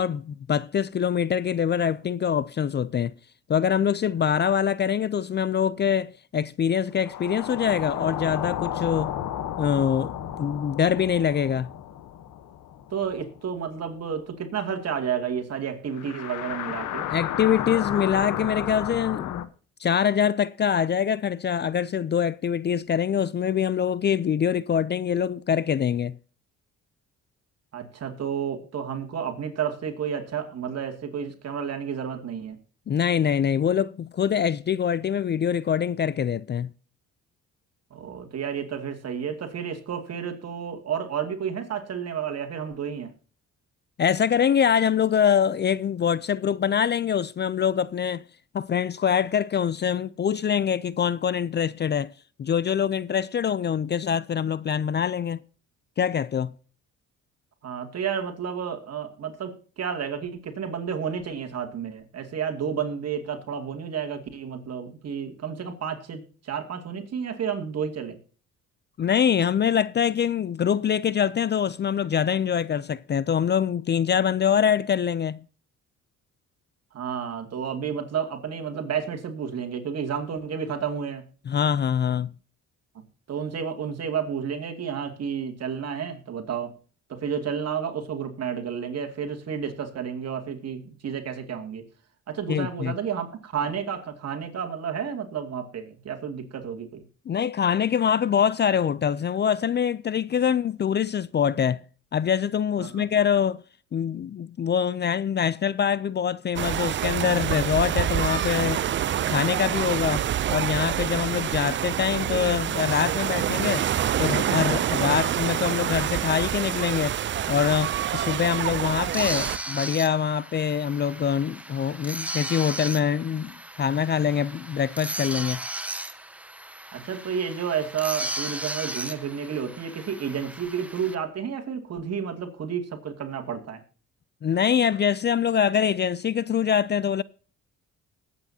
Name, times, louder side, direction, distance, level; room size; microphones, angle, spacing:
voice 1, 0.0-3.1 3.5-9.1 9.6-11.7 17.1-19.5 19.8-26.2 32.9-36.7 44.0-48.2 48.5-52.1 52.4-55.4 56.0-56.5 69.0-75.4 81.5-82.3 92.5-92.9 97.3-101.8 102.1-103.6 103.9-108.8 109.3-113.9 114.2-117.2 117.5-125.6 134.4-137.2, left 8 dB, 35° left, 0.4 m, -24 dB
sound 1, 6.9-13.6 13.9-14.0 16.0-19.4, left 11 dB, 80° left, 1.0 m, -32 dB
voice 2, 12.9-17.1 27.7-32.6 37.9-43.1 57.6-68.2 76.9-81.2 82.9-83.0 83.3-86.7 87.1-91.9 92.3-97.0 102.8-103.0 126.9-133.8, right 7 dB, 55° right, 2.4 m, -31 dB
sound 2, 106.6-119.6, right 10 dB, 40° right, 0.4 m, -26 dB
sound 3, 119.1-131.1, right 1 dB, 5° right, 1.0 m, -36 dB
20.5 x 8.3 x 2.8 m
cardioid pair, 90°, 30 cm